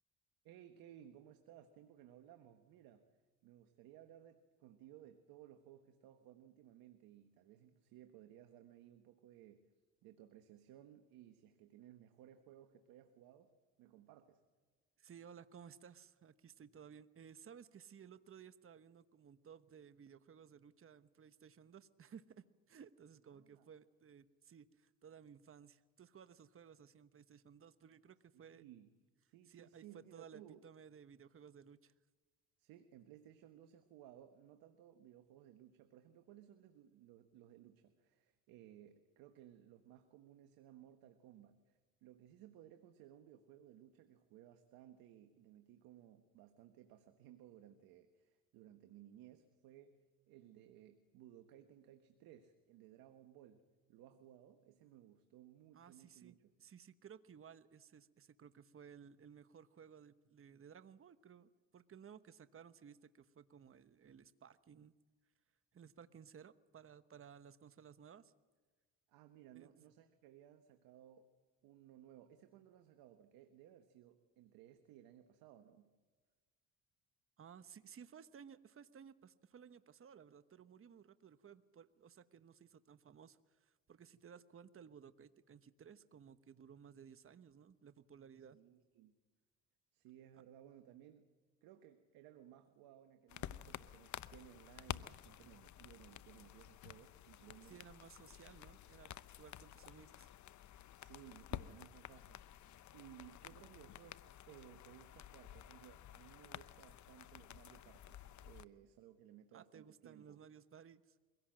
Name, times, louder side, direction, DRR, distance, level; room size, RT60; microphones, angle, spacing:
voice 1, 0.4-3.1 3.4-9.7 10.0-13.5 13.8-14.4 23.3-23.7 28.3-28.9 29.3-30.6 32.6-56.5 69.1-71.3 71.6-75.9 88.5-89.2 89.9-91.3 91.6-97.9 101.0-102.4 102.9-110.5, right 11 dB, 80° right, 7 dB, 1.4 m, -60 dB
voice 2, 15.0-28.6 29.5-31.9 55.7-64.9 65.7-68.3 69.5-69.7 77.4-88.6 97.7-100.3 109.5-111.2, right 7 dB, 40° right, 12 dB, 1.1 m, -58 dB
sound 1, 93.3-108.6, left 12 dB, 55° left, 0.8 m, -52 dB
sound 2, 94.1-104.3, left 10 dB, 70° left, 1.2 m, -71 dB
23.0 x 17.0 x 7.6 m, 1.3 s
supercardioid pair, 70°, 35 cm